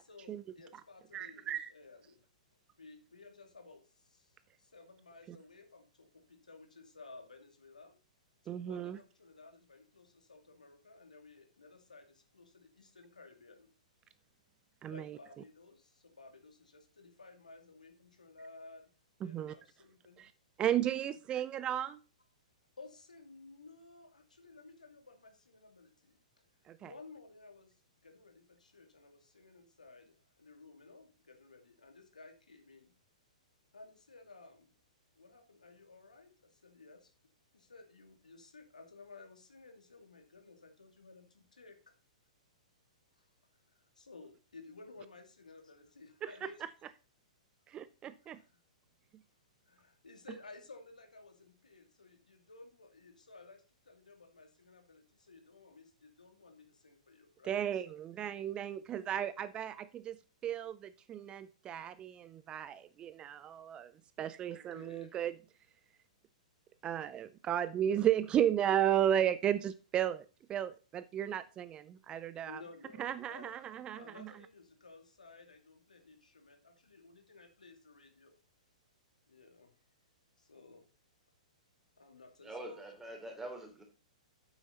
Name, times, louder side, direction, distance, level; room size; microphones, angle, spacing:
voice 1, 0.0-2.2 2.8-8.0 8.4-13.7 14.9-18.9 19.2-20.2 21.1-21.2 22.8-26.5 26.8-32.9 33.7-34.7 35.1-37.1 37.5-41.9 43.2-43.3 43.7-46.6 48.2-48.5 49.7-58.0 64.5-65.2 72.4-73.5 73.9-78.4 79.3-79.7 80.4-80.9 82.0-82.8, left 3 dB, 85° left, 2.4 m, -56 dB
voice 2, 1.1-1.7 8.5-9.0 14.8-15.2 19.2-19.5 20.2-20.3 20.6-22.0 26.7-26.9 46.2-46.3 47.7-48.4 57.4-60.2 60.4-63.9 64.2-65.3 66.8-72.6 73.0-74.3, right 10 dB, 25° right, 0.5 m, -34 dB
voice 3, 82.4-83.8, right 2 dB, 10° right, 3.2 m, -45 dB
8.9 x 8.2 x 4.0 m
hypercardioid pair, 120°, 4 cm